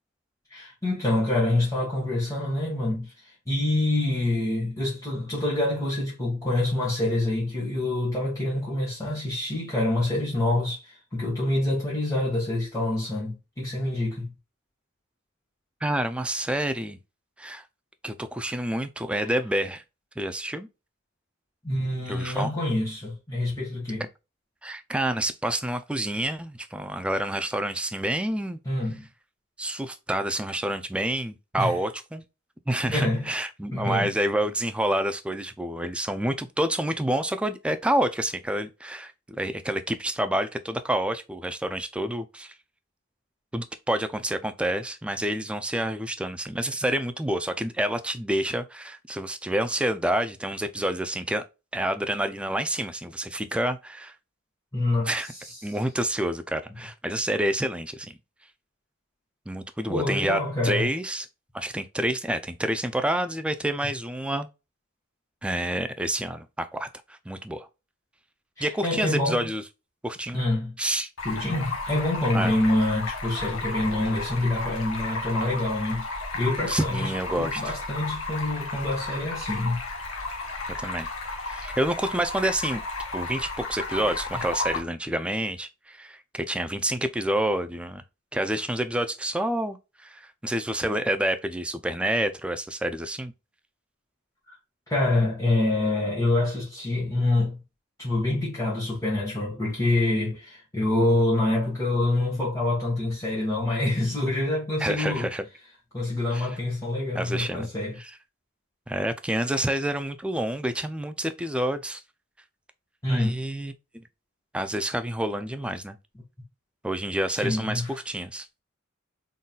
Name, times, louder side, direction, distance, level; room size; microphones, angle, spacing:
voice 1, 0.5-14.3 19.1-19.3 21.6-24.0 28.6-29.1 31.6-31.7 32.9-33.3 33.7-34.1 54.7-55.1 55.4-55.6 59.9-60.9 68.6-69.5 70.3-70.7 71.2-76.1 76.3-77.1 77.4-79.8 84.0-84.1 94.5-94.6 94.9-97.6 98.0-105.3 105.9-108.0 113.0-113.4 117.3-117.9, left 2 dB, 15° left, 1.6 m, -26 dB
voice 2, 15.8-17.0 17.4-17.6 18.0-19.8 20.2-20.7 22.1-22.5 24.6-28.6 29.6-32.2 32.7-39.1 39.4-42.5 43.5-51.4 51.7-54.1 55.1-55.3 55.6-58.2 59.5-61.3 61.5-64.5 65.4-67.7 68.6-69.6 70.0-70.4 70.8-71.1 72.3-72.5 76.7-77.7 80.8-81.1 81.4-82.8 83.1-88.0 88.3-93.3 104.8-105.5 106.3-106.5 107.1-107.7 108.0-108.1 108.9-112.0 113.1-114.0 114.5-116.0 116.8-118.5, right 1 dB, 5° right, 0.3 m, -28 dB
Stream, 71.2-84.8, left 3 dB, 75° left, 1.3 m, -33 dB
3.9 x 3.9 x 2.3 m
head